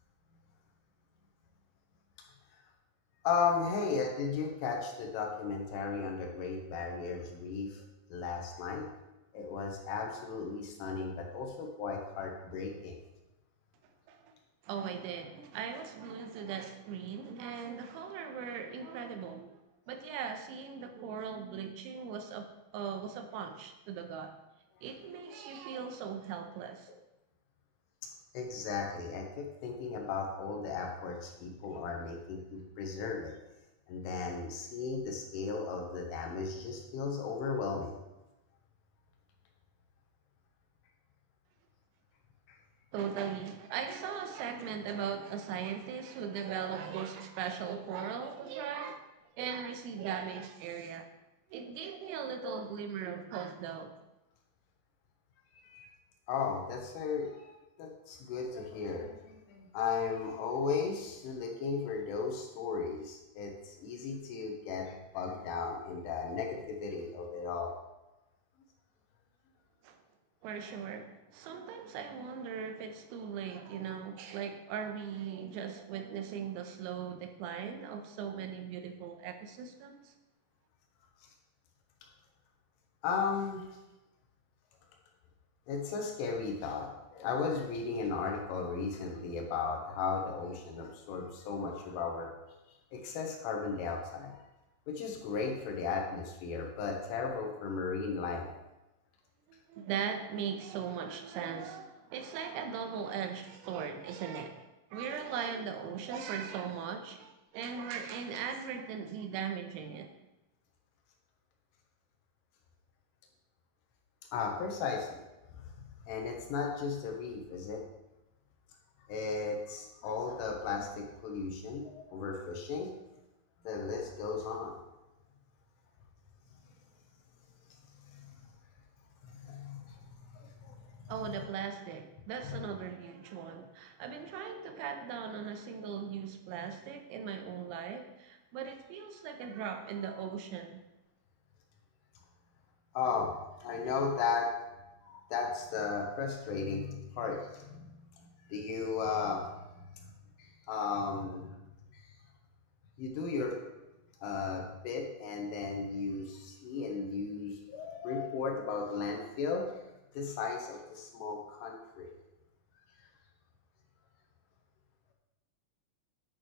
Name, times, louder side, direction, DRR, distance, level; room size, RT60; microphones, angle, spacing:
voice 1, 3.2-7.8 8.1-8.9 9.3-13.0 28.3-33.3 33.9-38.0 42.5-42.6 52.4-52.5 55.6-55.9 56.3-67.8 83.0-83.6 85.7-92.3 92.9-94.4 94.9-98.5 114.3-115.2 115.6-115.7 116.1-117.8 119.1-122.9 123.6-124.8 128.1-128.2 129.2-130.0 130.3-130.8 132.4-132.6 142.9-143.3 143.6-144.5 145.0-147.9 148.4-149.5 150.4-151.5 153.0-153.6 154.2-159.7 160.1-162.1, left 5 dB, 75° left, 1 dB, 3.3 m, -35 dB
voice 2, 14.6-19.5 19.9-24.3 24.8-26.9 42.9-49.1 49.4-51.1 51.5-54.0 69.8-70.0 70.4-80.1 99.5-110.1 131.1-140.8, right 7 dB, 85° right, 6 dB, 3.5 m, -39 dB
10.5 x 6.7 x 3.1 m, 1.0 s
omnidirectional pair, 6.0 m